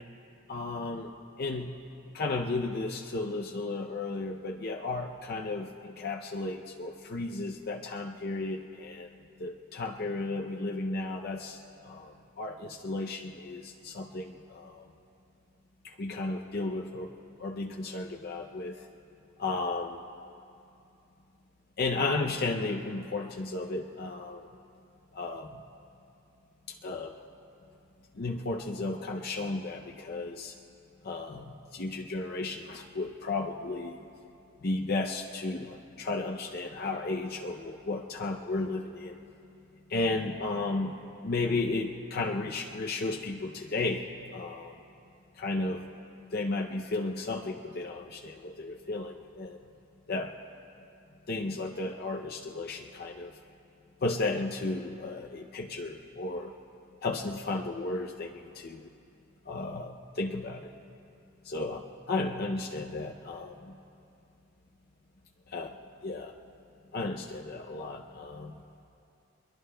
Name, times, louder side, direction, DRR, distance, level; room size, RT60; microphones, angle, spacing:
voice 1, 0.5-1.7 2.1-9.1 9.4-14.9 15.8-17.1 17.4-18.9 19.4-20.0 21.8-24.5 25.1-25.5 26.7-27.2 28.1-30.6 31.0-34.0 34.6-39.2 39.9-41.0 41.2-44.0 44.3-44.8 45.3-45.9 46.3-49.6 50.1-50.3 51.3-53.4 54.0-56.5 57.0-58.9 59.5-60.7 61.4-63.7 65.5-65.8 66.0-66.3 66.9-68.6, left 3 dB, 45° left, 2 dB, 0.5 m, -34 dB
24.0 x 21.5 x 2.2 m, 2.6 s
head